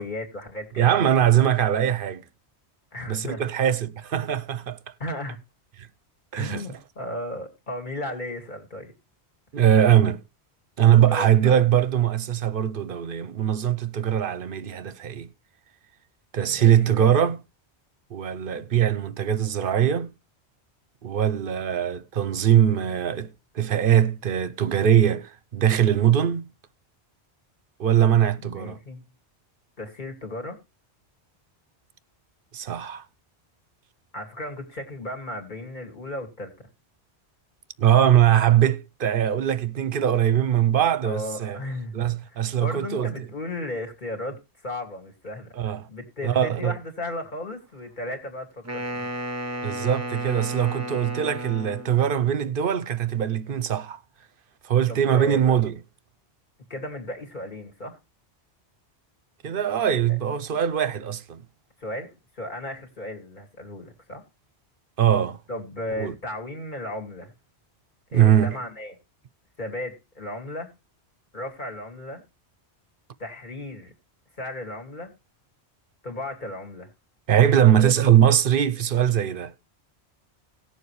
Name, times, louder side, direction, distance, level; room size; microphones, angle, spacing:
voice 1, 0.0-0.9 2.9-3.5 5.0-5.4 6.4-8.9 11.1-11.6 16.5-17.0 28.4-29.0 29.8-30.6 34.1-36.5 41.0-41.9 42.2-45.5 45.9-49.1 54.9-55.4 56.7-58.0 61.8-64.2 65.5-67.3 68.1-69.0 69.6-70.7 71.3-72.2 73.2-73.9 74.4-75.1 76.0-76.9, left 1 dB, 45° left, 2.4 m, -35 dB
voice 2, 0.8-2.2 3.1-4.8 6.3-6.6 9.5-10.2 10.8-15.3 16.3-17.4 18.1-20.1 21.0-23.3 23.5-26.5 27.8-28.8 32.5-33.0 37.8-41.6 41.9-43.1 45.5-45.9 46.2-46.7 49.6-54.0 54.6-55.7 59.4-61.4 65.0-65.4 66.0-66.1 68.1-68.6 77.3-79.5, right 10 dB, 60° right, 0.8 m, -21 dB
Wind instrument woodwind instrument, 48.6-52.1, right 1 dB, 15° right, 0.7 m, -33 dB
18.0 x 7.1 x 3.2 m
omnidirectional pair, 1.1 m